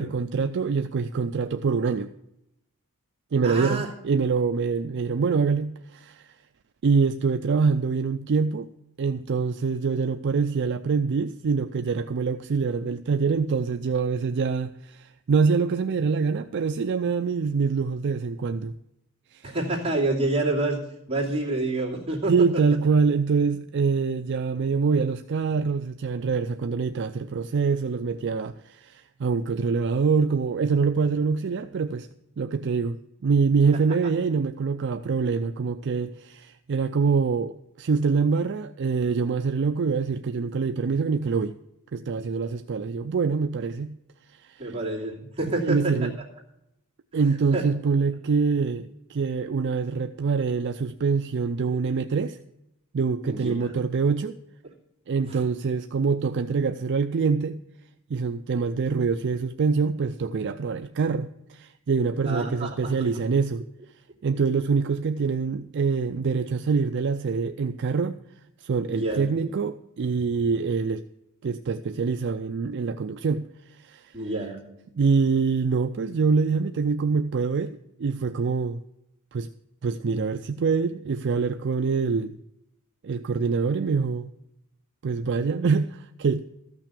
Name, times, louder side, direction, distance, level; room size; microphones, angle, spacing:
voice 1, 0.0-2.1 3.3-6.3 6.8-8.7 9.0-18.8 19.3-19.5 22.3-32.1 32.4-41.6 41.9-43.9 44.3-44.7 45.4-46.2 47.1-52.4 52.9-54.4 55.1-57.6 58.1-63.6 64.2-68.2 68.6-71.1 71.4-74.1 75.0-78.8 79.3-79.5 79.8-82.4 83.0-84.3 85.0-86.4, right 5 dB, 55° right, 0.4 m, -25 dB
voice 2, 3.4-3.9 19.4-20.8 21.1-22.5 44.6-46.1 47.5-47.6 53.2-53.7 55.3-55.4 62.2-63.2 68.9-69.2 74.1-74.6, right 2 dB, 25° right, 2.7 m, -28 dB
13.5 x 6.1 x 6.7 m
head